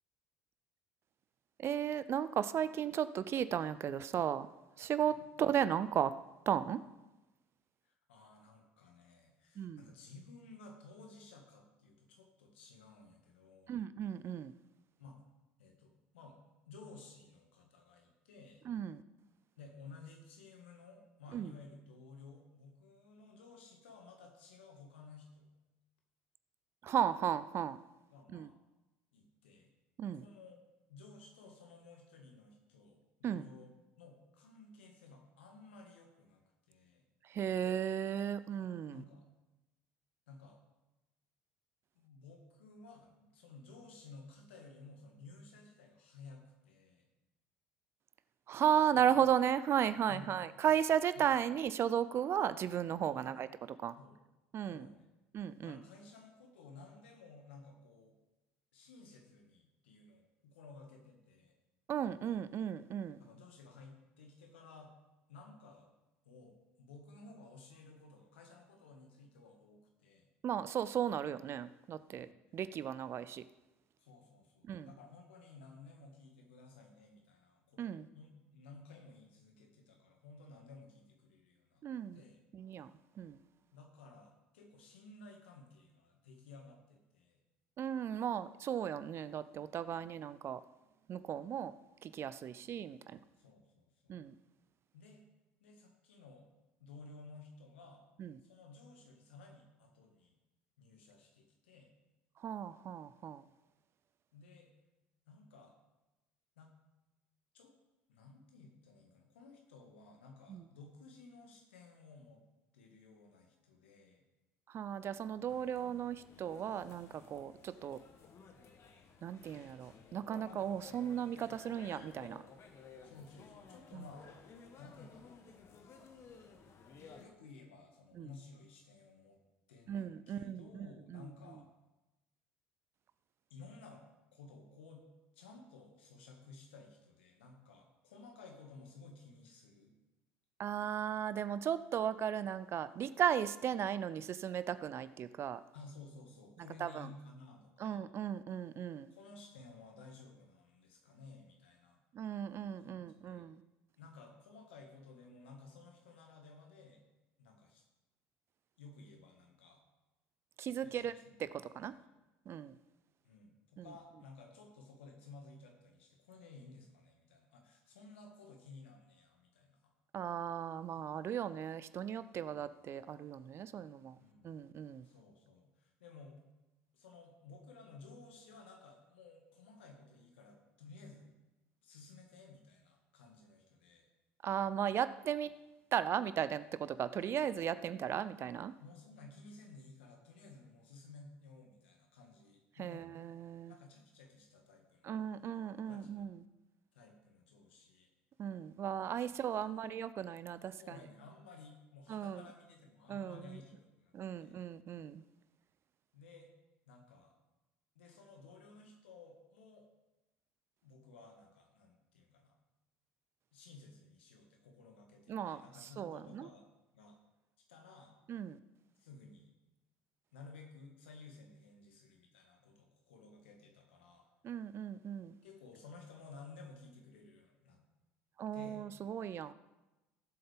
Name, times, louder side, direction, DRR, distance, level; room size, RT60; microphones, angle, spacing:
voice 1, 1.6-4.5 4.8-6.1 6.5-6.8 9.6-9.8 13.7-14.5 18.7-19.0 21.3-21.5 26.8-27.8 28.3-28.5 30.0-30.2 33.2-33.5 37.2-39.0 48.5-53.9 54.5-54.9 55.3-55.8 61.9-63.2 70.4-72.3 72.5-73.4 74.6-74.9 77.8-78.1 81.8-82.2 82.5-82.9 83.2-83.4 87.8-90.6 91.1-91.7 92.0-93.2 94.1-94.3 98.2-98.3 102.4-103.4 110.5-110.6 114.7-118.0 119.2-122.4 123.9-124.0 128.2-128.3 129.9-131.3 140.6-145.6 146.8-147.1 147.8-149.1 152.1-153.6 160.6-161.1 161.4-161.9 162.5-162.7 163.8-163.9 170.1-174.2 174.4-175.1 184.4-185.5 185.9-188.7 192.8-193.7 195.0-196.4 198.4-200.9 202.1-202.4 203.1-203.6 204.1-205.2 215.3-215.6 216.0-216.5 218.3-218.6 224.4-225.3 228.4-229.5, right 9 dB, 40° right, 15 dB, 0.5 m, -35 dB
voice 2, 7.8-13.8 15.0-15.2 15.6-16.4 16.7-18.7 19.6-25.6 27.1-27.2 28.1-28.6 29.1-29.7 30.1-30.6 30.9-37.0 38.9-39.3 40.3-40.6 42.0-47.1 48.9-49.3 50.1-50.3 51.2-51.3 53.1-53.4 54.0-54.2 54.6-55.1 55.6-58.1 58.7-61.5 63.2-64.9 65.3-65.9 66.2-70.3 72.2-72.4 74.0-81.8 82.1-82.4 83.7-87.4 89.9-90.1 92.6-92.7 93.4-94.2 94.9-95.2 95.6-96.5 96.8-98.1 98.4-100.4 100.8-101.9 104.3-104.7 105.3-105.7 106.6-106.7 107.5-107.7 108.1-112.4 112.7-114.2 123.0-124.3 124.8-125.4 127.2-129.4 129.7-131.7 133.5-134.0 134.3-135.0 135.3-139.9 145.7-148.1 149.1-152.0 152.8-153.5 154.0-157.0 157.4-157.8 158.8-159.8 160.8-161.5 161.8-162.1 163.2-169.9 172.4-172.7 174.2-174.6 175.0-176.4 176.9-181.3 181.8-184.1 187.3-187.6 188.0-188.3 188.8-193.1 193.7-195.2 195.9-196.3 196.9-198.1 199.1-199.9 200.8-204.7 206.1-206.5 206.9-207.3 208.0-209.9 210.8-212.6 213.5-216.6 216.9-217.2 217.7-218.2 219.0-219.5 220.3-224.3 225.4-227.9 228.5-228.9, left 4 dB, 75° left, 3 dB, 1.8 m, -56 dB
sound 1, 115.5-127.2, left 5 dB, 45° left, 1.3 m, -56 dB
17.0 x 7.7 x 3.5 m, 1.0 s
figure-of-eight pair, 65°, 6 cm